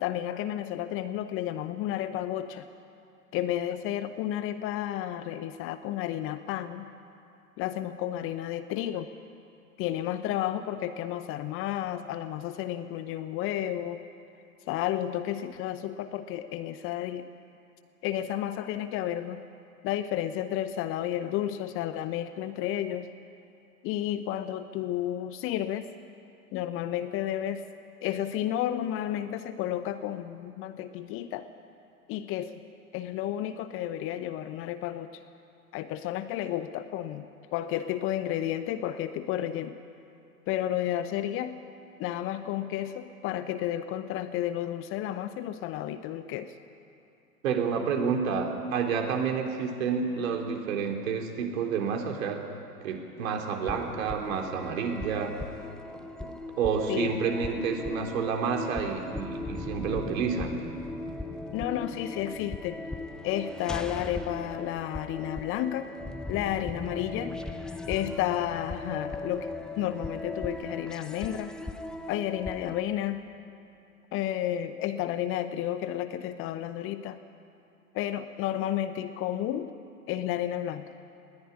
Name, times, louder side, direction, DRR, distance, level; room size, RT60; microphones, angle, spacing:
voice 1, 0.0-2.7 3.3-6.9 7.6-9.1 9.8-14.0 14.7-17.3 18.0-19.4 19.8-23.1 23.8-25.9 26.5-27.7 28.0-31.5 32.1-32.6 32.9-35.2 35.7-39.8 40.5-41.6 42.0-46.5 56.9-57.1 61.5-62.8 63.2-65.9 66.3-67.4 67.9-71.5 72.1-73.3 74.1-77.2 77.9-79.7 80.1-80.9, left 12 dB, 30° left, 11 dB, 0.8 m, -32 dB
voice 2, 47.4-52.4 52.8-55.4 56.2-60.6, right 6 dB, 55° right, 2 dB, 3.7 m, -29 dB
sound 1, 53.6-72.8, left 2 dB, ahead, 0.4 m, -38 dB
20.5 x 17.5 x 9.9 m, 2.8 s
figure-of-eight pair, 105°, 47 cm